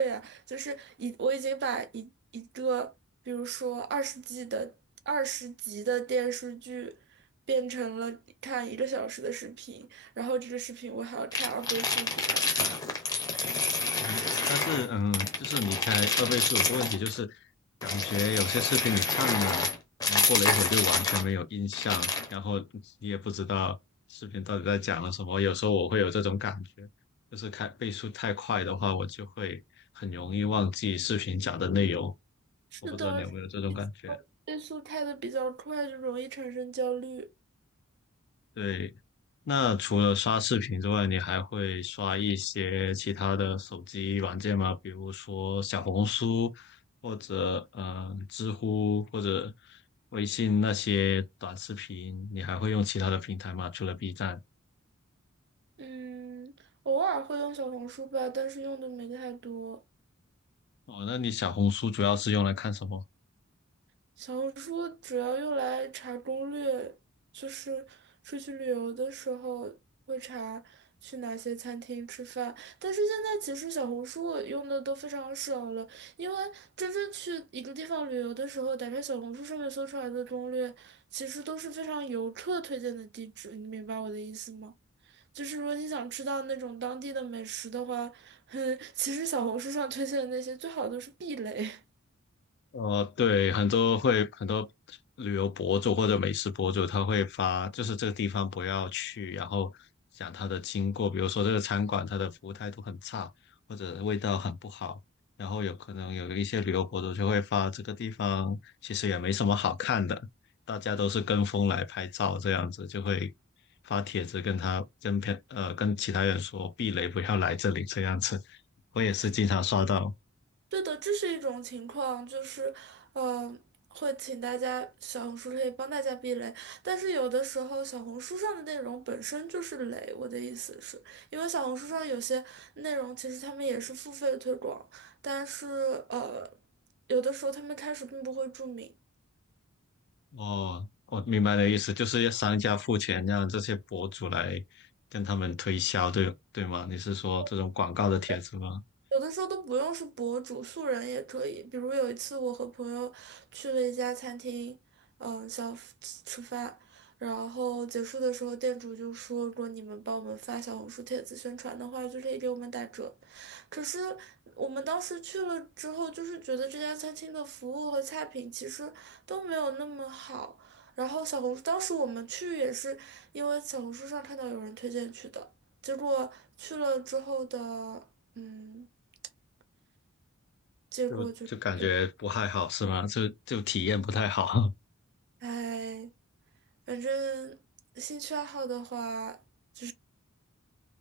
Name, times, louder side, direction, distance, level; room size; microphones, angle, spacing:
voice 1, 0.0-2.9 3.3-4.7 5.1-7.0 7.5-12.8 32.7-33.3 33.7-33.8 34.1-34.2 34.5-37.3 55.8-56.5 56.9-59.8 64.2-67.0 67.3-69.8 70.1-84.7 85.3-91.8 119.2-119.3 120.7-123.6 123.9-136.6 137.1-138.9 147.4-147.5 149.1-154.8 155.2-175.5 175.8-178.1 178.4-178.9 180.9-181.5 181.8-181.9 185.4-186.1 186.9-187.6 188.0-189.4 189.8-189.9, right 5 dB, 55° right, 0.5 m, -34 dB
sound 1, 11.3-14.9 15.1-17.2 17.8-21.3 21.7-22.3, left 3 dB, 20° left, 0.7 m, -28 dB
voice 2, 14.5-17.3 17.8-19.7 20.1-23.8 24.1-26.9 27.3-29.6 30.0-32.1 32.9-34.1 38.6-38.9 39.5-46.7 47.0-49.5 50.1-54.4 60.9-63.0 92.7-99.7 100.2-103.3 103.7-105.0 105.4-110.2 110.7-113.3 113.9-118.6 118.9-120.1 140.3-144.6 145.1-148.8 181.1-184.7, left 6 dB, 55° left, 0.4 m, -30 dB
3.4 x 2.4 x 3.4 m
head